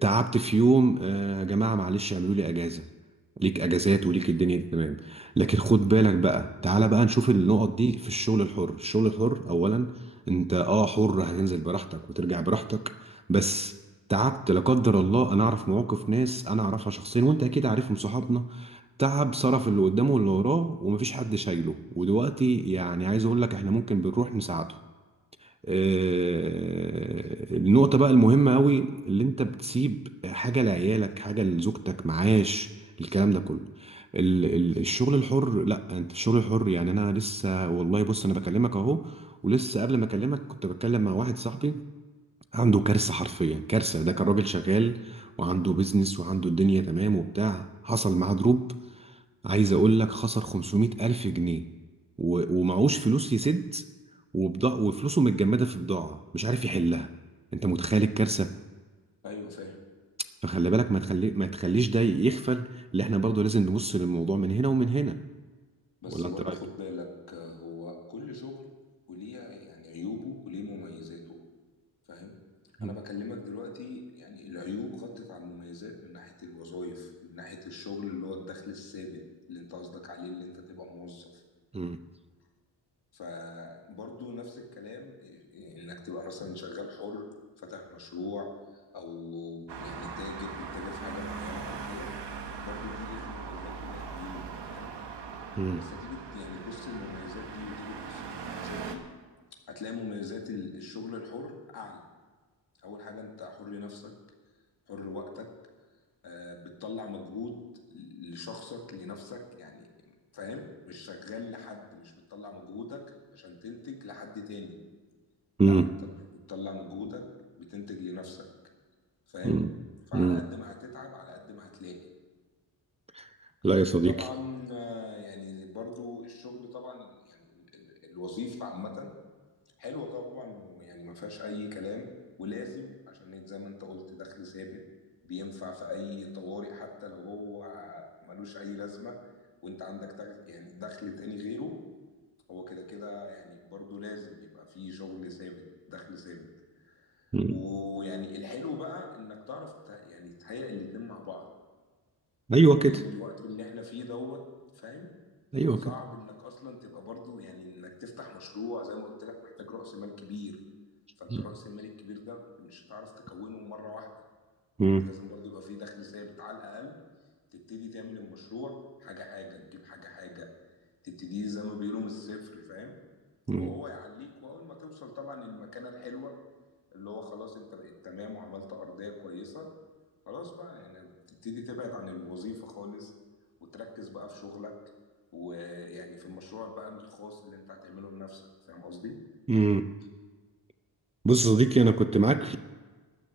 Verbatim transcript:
تعبت في يوم، آه، يا جماعه معلش اعملوا لي اجازه. ليك اجازات وليك الدنيا دي تمام. لكن خد بالك بقى، تعالى بقى نشوف النقط دي في الشغل الحر. الشغل الحر اولا، انت اه حر، هتنزل براحتك وترجع براحتك. بس تعبت لا قدر الله، انا اعرف مواقف ناس انا اعرفها شخصيا وانت اكيد عارفهم، صحابنا. تعب صرف اللي قدامه واللي وراه ومفيش حد شايله، ودلوقتي يعني عايز اقول لك احنا ممكن بنروح نساعده. آه، النقطة بقى المهمة أوي، اللي أنت بتسيب حاجة لعيالك، حاجة لزوجتك، معاش، الكلام ده كله. ال- ال- الشغل الحر، لا أنت الشغل الحر يعني أنا لسه والله، بص أنا بكلمك أهو، ولسه قبل ما أكلمك كنت بتكلم مع واحد صاحبي عنده كارثة، حرفيا كارثة. ده كان راجل شغال وعنده بيزنس وعنده الدنيا تمام وبتاع، حصل معاه دروب. عايز اقول لك خسر خمسمائة الف جنيه، و- ومعهوش فلوس يسد، وبضاعة وفلوسه متجمدة في بضاعة مش عارف يحلها. انت متخيل الكارثة؟ ايوه فاهم. فخلي بالك، ما تخلي ما تخليش ده يغفل، اللي احنا برضو لازم نبص للموضوع من هنا ومن هنا. بس ولا انت برضه خد رايك؟ بالك، آه، هو كل شغل وليه يعني عيوبه وليه مميزاته، فاهم؟ انا مم. بكلمك دلوقتي يعني العيوب غطت على المميزات من ناحية الوظائف، من ناحية الشغل اللي هو الدخل الثابت اللي انت قصدك عليه، اللي انت تبقى موظف. مم. فبرضه نفس الكلام، انك تبقى مثلا شغال حر، فاتح مشروع، او يعني تاجر بتتاجر في حاجة معينة او كده، برضه دي ليها مميزات وليها عيوب، فاهم؟ مم. بس هتيجي يعني تبص المميزات دي وتيجي تبص المميزات دي، هتلاقي مميزات ال- الشغل الحر اعلى. اول حاجه انت حر نفسك، حر وقتك، آه، بتطلع مجهود لشخصك لنفسك يعني، فاهم؟ مش شغال لحد، مش بتطلع مجهودك عشان تنتج لحد تاني، لا انت مم. بتطلع مجهودك بتنتج لنفسك، فاهم؟ مم. فعلى قد مم. ما هتتعب على قد ما هتلاقي. لا يا صديقي. وطبعا آه، يعني برضو الشغل طبعا يعني ال- ال- الوظيفة عامة حلوة طبعا، ويعني ما فيهاش أي كلام، ولازم عشان زي ما أنت قلت دخل ثابت، بينفع في أي طوارئ حتى لو هو ملوش أي لازمة، وأنت عندك تغ... يعني دخل تاني غيره. هو كده كده يعني برضو لازم يبقى فيه شغل ثابت، دخل ثابت. مم. ويعني الحلو بقى إنك تعرف ت... يعني تهيئ الاتنين مع بعض، ايوه كده. لأن الوقت اللي احنا فيه دوت، فاهم؟ ايوه كده. صعب انك اصلا تبقى برضو يعني انك تفتح مشروع زي ما قلت لك محتاج رأس مال كبير. فانت رأس المال الكبير ده مش هتعرف تكونه مرة واحدة، مم. لازم برضو يبقى فيه دخل ثابت على الأقل. تبتدي تعمل المشروع حاجة حاجة، تجيب حاجة حاجة، تبتدي زي ما بيقولوا من الصفر، فاهم؟ مم. وهو يعليك، وأول ما توصل طبعا للمكانة الحلوة اللي هو خلاص انت بقيت تمام وعملت أرضية كويسة، خلاص بقى يعني تبتدي تبعد عن الوظيفة خالص، وتركز بقى في شغلك، ويعني في المشروع بقى الخاص اللي انت هتعمله لنفسك، فاهم قصدي؟ مم. بص يا صديقي، انا كنت معاك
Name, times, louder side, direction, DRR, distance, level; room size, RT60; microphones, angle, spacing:
voice 1, 0.0-2.8 3.4-9.9 10.3-13.7 14.1-24.8 25.6-32.7 33.0-41.8 42.5-48.7 49.0-49.1 49.4-51.6 52.2-53.8 54.3-57.1 57.5-58.5 60.4-65.2 66.1-66.5 72.8-72.9 81.7-82.0 95.6-95.8 115.6-115.9 119.4-119.7 120.1-120.4 123.1-123.3 123.6-124.1 147.3-147.6 152.5-153.0 155.5-155.9 161.3-161.4 164.8-165.1 173.5-173.7 189.5-189.9 191.2-192.6, right 3 dB, 15° right, 11 dB, 0.4 m, -25 dB
voice 2, 59.2-59.8 66.0-68.6 69.1-71.4 72.1-72.3 72.8-79.2 79.5-81.4 83.1-87.2 87.6-88.5 88.7-92.1 92.6-94.9 95.7-99.0 99.7-102.0 102.8-104.1 104.9-105.5 106.2-107.6 107.9-109.9 110.3-113.0 113.3-114.8 115.6-116.1 116.5-117.2 117.6-118.4 119.3-119.6 120.1-122.0 123.9-129.1 129.8-132.1 132.4-134.8 135.2-139.1 139.6-141.7 142.5-146.5 146.9-147.1 147.5-151.5 152.9-154.4 154.7-155.1 155.8-160.6 161.2-164.2 165.0-166.9 167.5-168.7 169.0-170.5 171.0-172.9 173.5-176.3 176.9-179.7 180.3-183.1 183.7-184.7 185.3-188.4 188.7-189.2, left 4 dB, 70° left, 1 dB, 2.1 m, -41 dB
Traffic noise roadway noise, 89.7-99.0, right 6 dB, 85° right, 1.3 m, -40 dB
13.0 x 6.2 x 9.3 m, 1.4 s
cardioid pair, 95°, 41 cm